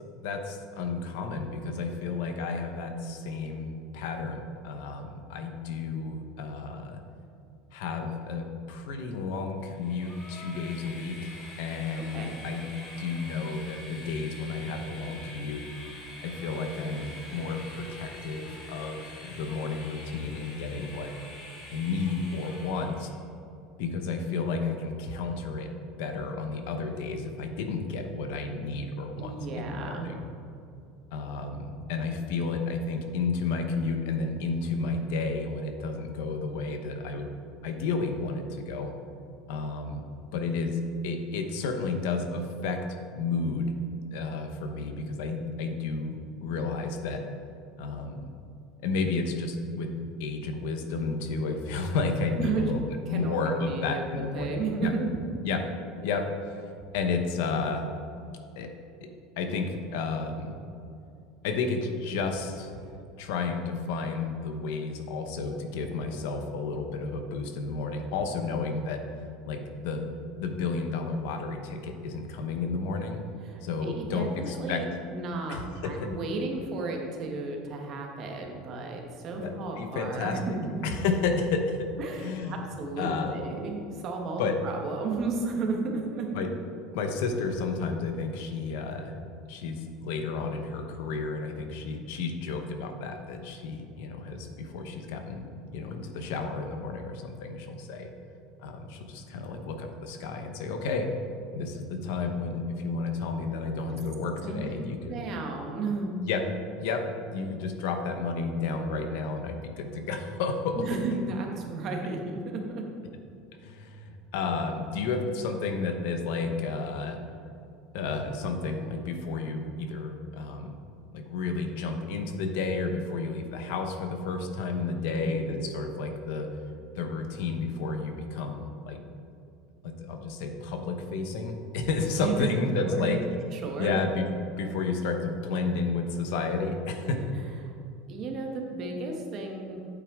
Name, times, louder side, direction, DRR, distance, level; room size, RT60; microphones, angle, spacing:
voice 1, 0.2-7.0 7.7-12.7 13.0-15.6 16.2-21.1 21.7-23.1 23.8-25.7 26.0-30.2 31.1-37.3 37.6-38.9 39.5-40.0 40.3-42.8 43.1-43.7 44.1-47.2 47.8-48.3 48.8-49.9 50.2-54.9 55.4-55.6 56.0-56.6 56.9-57.9 58.6-58.7 59.0-59.1 59.4-60.5 61.4-62.8 63.2-69.0 69.4-70.1 70.4-73.2 73.6-74.8 75.5-76.1 79.3-80.4 80.8-81.9 82.2-82.6 83.0-83.5 84.4-84.6 86.3-86.5 86.9-89.2 89.5-98.1 98.6-101.1 101.5-105.2 106.2-106.4 106.8-111.0 113.6-117.2 117.9-120.8 121.1-126.5 126.9-129.0 129.8-133.2 133.8-134.3 134.6-137.2, left 4 dB, 75° left, 6 dB, 0.9 m, -32 dB
Train, 9.7-23.1, left 1 dB, 50° left, 2.2 m, -45 dB
voice 2, 11.9-12.4 29.2-30.1 52.4-52.6 53.1-55.1 73.5-74.8 75.1-75.6 75.8-80.9 82.0-86.3 104.4-104.7 105.1-106.2 110.8-112.8 125.1-125.5 132.1-133.2 133.5-134.0 137.1-137.2 137.6-137.7 138.1-139.8, right 3 dB, 35° right, 2 dB, 1.1 m, -33 dB
8.8 x 8.4 x 3.6 m, 2.5 s
cardioid pair, 170°, 0 cm